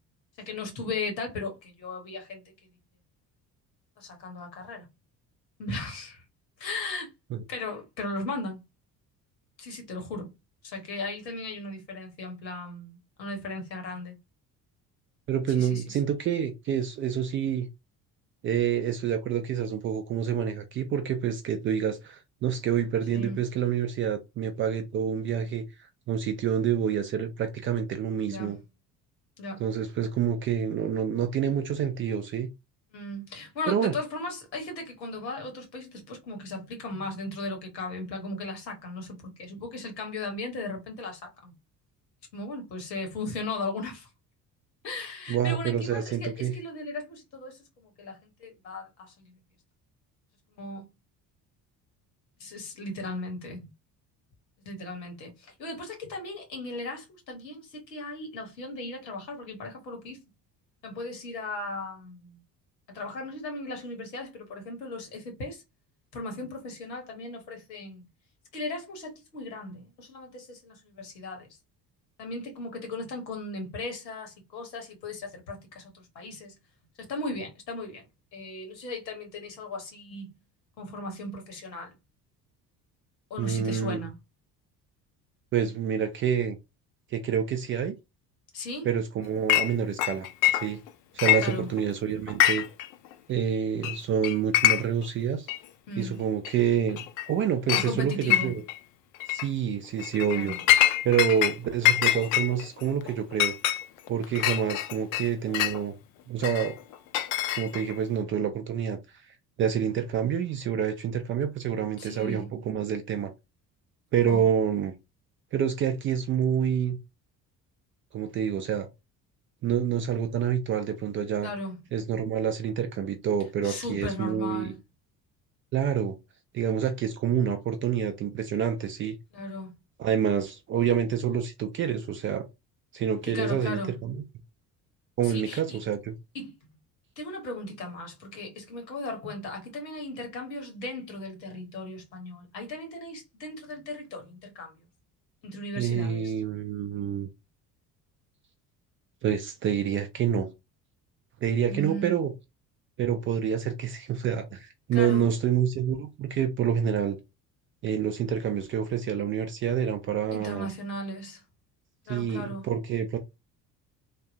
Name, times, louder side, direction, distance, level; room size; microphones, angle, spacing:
voice 1, 0.4-2.4 4.0-4.9 5.6-6.2 6.6-7.1 7.5-8.6 9.6-10.3 10.6-14.1 15.5-16.0 23.1-23.4 28.2-28.6 29.4-29.7 32.9-41.5 42.3-44.1 44.8-49.4 50.5-50.9 52.4-53.7 54.6-60.2 60.8-62.4 62.9-65.6 66.1-68.0 68.5-71.5 72.2-76.5 77.0-78.0 78.3-80.4 80.8-81.9 83.3-84.2 88.5-88.9 91.4-91.7 95.9-96.2 97.7-98.6 100.3-100.6 112.0-112.5 114.3-114.5 121.4-121.8 123.6-124.8 129.3-129.7 133.3-133.9 135.2-135.8 136.3-136.6 137.2-144.8 145.4-146.3 151.7-152.2 154.9-155.3 160.3-161.4 162.1-162.7, left 2 dB, 80° left, 1.0 m, -37 dB
voice 2, 15.3-17.7 18.4-25.6 26.1-28.6 29.6-32.5 33.7-33.9 45.3-46.5 83.4-84.0 85.5-86.6 87.1-87.9 88.8-90.3 90.5-90.8 91.1-92.6 93.3-95.5 96.0-98.6 99.3-100.6 101.0-103.5 104.1-105.9 106.3-106.8 107.5-109.0 109.6-113.3 114.1-114.9 115.5-117.0 118.1-118.9 119.6-121.5 121.9-124.7 125.7-126.2 126.5-129.2 130.0-132.4 132.9-134.2 135.2-136.1 145.8-147.3 149.2-150.5 151.4-152.3 153.0-157.2 157.8-160.7 162.1-163.2, right 8 dB, 25° right, 0.4 m, -27 dB
Chink clink, 89.5-89.7 90.0-90.9 91.2-91.9 92.3-92.9 93.1-93.2 93.8-94.0 94.2-95.1 95.5-95.6 96.5-96.6 97.0-97.3 97.7-97.9 98.3-98.8 99.2-99.5 100.0-101.6 101.9-105.8 106.4-107.9, left 13 dB, 55° left, 0.5 m, -25 dB
3.4 x 2.0 x 2.5 m
figure-of-eight pair, 55°, 50 cm